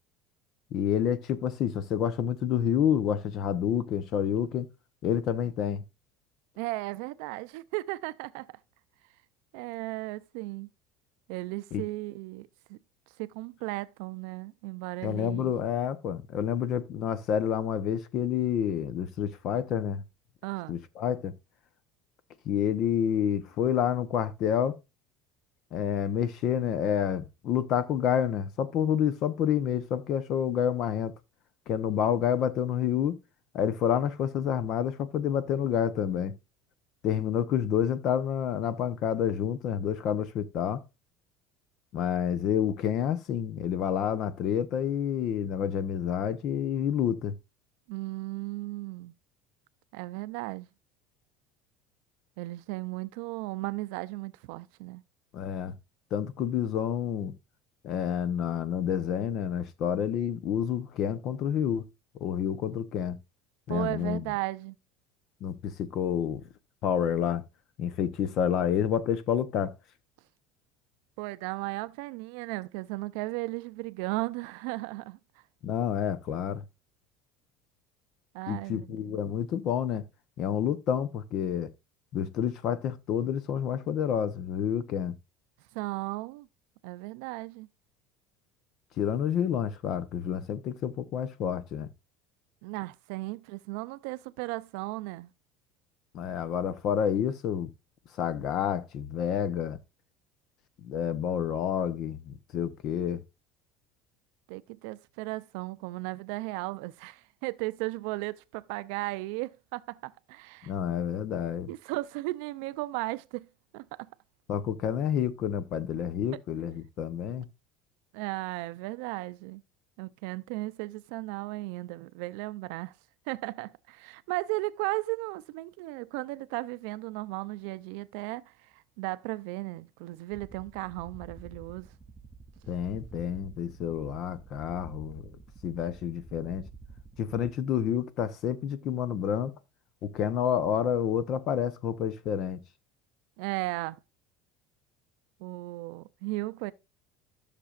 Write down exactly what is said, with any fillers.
E ele é tipo assim, se você gosta muito do Ryu, gosta de Hadouken, Shoryuken, ele também tem. É, é verdade. É, sim. Eles E se, se, se completam, né? Embora eu ele. lembro, é, pô, eu lembro de uma série lá uma vez que ele, do Street Fighter, né? Ah, Street Fighter, que ele foi lá no quartel é, mexer, né? É, lutar com o Gaio, né? Só por tudo isso, só por ir mesmo, só porque achou o Gaio marrento. Que é no bar, o Gaio bateu no Ryu, aí ele foi lá nas Forças Armadas pra poder bater no Gaio também. Terminou que os dois entraram na, na pancada juntos, né? Os dois ficaram no hospital. Mas e o Ken é assim, ele vai lá na treta e negócio de amizade e, e luta. hum, é verdade. Eles têm muito, uma amizade muito forte, né? É, tanto que o Bison é, na, no desenho, né, na história, ele usa o Ken contra o Ryu. O Ryu contra o Ken. Pô, Lembra? é No, verdade. no Psycho Power lá, enfeitiça lá eles, bota eles pra lutar. Pô, e dá a maior peninha, né? Porque você não quer ver eles brigando. Não, é, claro. E Ai, meu Deus. tipo, é muito bom, né? É um lutão, porque do Street Fighter todo eles são os mais poderosos, o Ryu e o Ken. São, é verdade. Tirando os vilões, claro, que os vilões sempre tem que ser um pouco mais fortes, né? Ah, sempre, senão não tem superação, né? Mas agora, fora isso, Sagat, Vega, é, Balrog, não sei o quê. Tem que ter superação, como na vida real. Você tem seus boletos pra pagar aí. Não, é verdade. E sou seu inimigo master. Só que o cara é rico, né? O pai dele é rico, ele é rico também. Ah, é verdade. Eu quero ter esse adicional ainda, bem lembrar. Mas ele quase não. Se bem que quando ele tá vivendo o normal no dia a dia, até dá pra ver, né? Inclusive, ele tem um carrão maravilhoso. Tem, tem, tem celular, carro, se veste diferente. Diferente do Rio, que tá sempre de kimono branco, o Ken, na hora ou outra, aparece com roupas diferentes. É, o Rio,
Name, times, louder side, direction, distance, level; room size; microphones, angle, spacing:
voice 1, 0.7-4.7 5.0-5.8 11.7-11.8 15.0-20.0 20.7-21.3 22.4-24.8 25.7-31.1 31.7-33.2 33.5-36.4 37.0-40.8 41.9-47.3 55.3-55.7 56.1-57.4 57.8-61.9 62.1-63.2 63.7-64.3 65.4-66.4 66.8-67.4 67.8-69.7 75.6-76.6 78.5-80.0 80.4-81.7 82.1-85.1 89.0-91.9 96.1-97.7 98.2-99.8 100.8-103.2 110.6-111.7 114.5-117.5 132.7-135.3 135.6-136.7 137.2-139.5 140.0-142.6, left 9 dB, 45° left, 0.8 m, -29 dB
voice 2, 6.6-8.6 9.5-10.7 11.3-12.8 13.2-15.5 20.4-20.8 47.9-49.1 49.9-50.7 52.4-55.0 63.7-64.8 71.2-75.2 78.3-79.2 85.7-86.5 86.8-87.7 92.6-95.3 104.5-110.7 111.7-113.5 113.7-114.1 118.1-119.6 120.0-122.9 123.3-131.9 143.4-144.0 145.4-146.7, right 21 dB, 70° right, 0.5 m, -36 dB
Helicopter Drone, 130.3-137.5, right 4 dB, 15° right, 0.7 m, -49 dB
13.0 x 6.7 x 2.5 m
cardioid pair, 160°, 0 cm